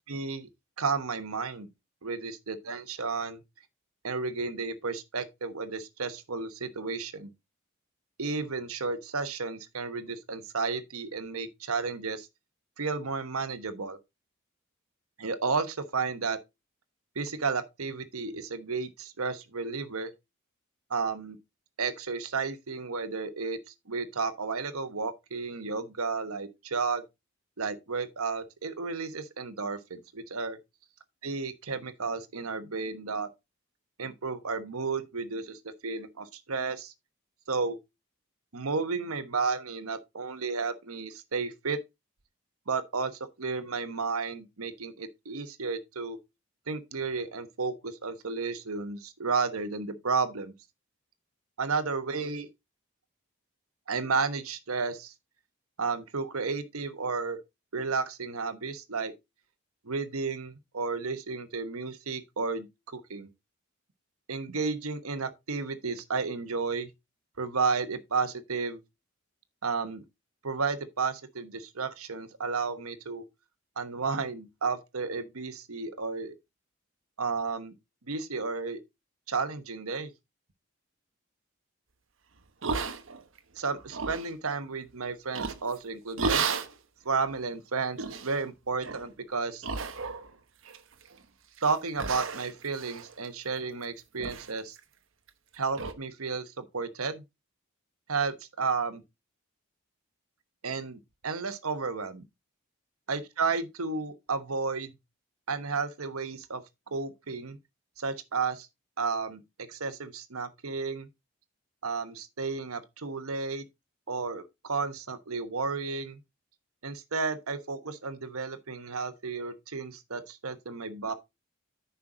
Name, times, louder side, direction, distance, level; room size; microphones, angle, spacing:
voice 1, 0.1-0.5 0.8-1.7 2.0-3.4 4.0-7.3 8.2-12.3 12.8-14.0 15.2-16.4 17.1-20.1 20.9-21.4 21.8-23.6 23.9-27.0 27.6-30.6 31.2-33.3 34.0-36.9 37.5-37.8 38.5-41.8 42.7-43.1 43.4-46.2 46.7-50.5 51.6-52.5 53.9-55.1 55.8-57.4 57.7-59.1 59.8-62.7 62.9-63.3 64.3-66.9 67.4-68.8 69.6-70.0 70.4-73.2 73.8-76.4 77.2-77.7 78.1-78.8 79.3-80.1 83.6-86.4 87.0-89.6 91.6-94.8 95.5-97.2 98.1-99.0 100.6-102.2 103.1-104.9 105.5-106.6 106.9-107.6 108.0-108.7 109.0-111.1 111.8-113.7 114.1-116.2 116.8-121.1, right 4 dB, 90° right, 1.2 m, -32 dB
sound 1, 82.6-83.4 83.8-84.3 85.3-85.8 86.2-86.7 87.3-87.4 88.0-88.4 88.8-89.1 89.6-90.3 90.7-91.2 91.6-91.7 92.0-93.8 94.2-94.5 94.8-94.9 95.3-95.4 95.8-95.9, right 5 dB, 65° right, 1.0 m, -33 dB
9.9 x 5.7 x 3.8 m
head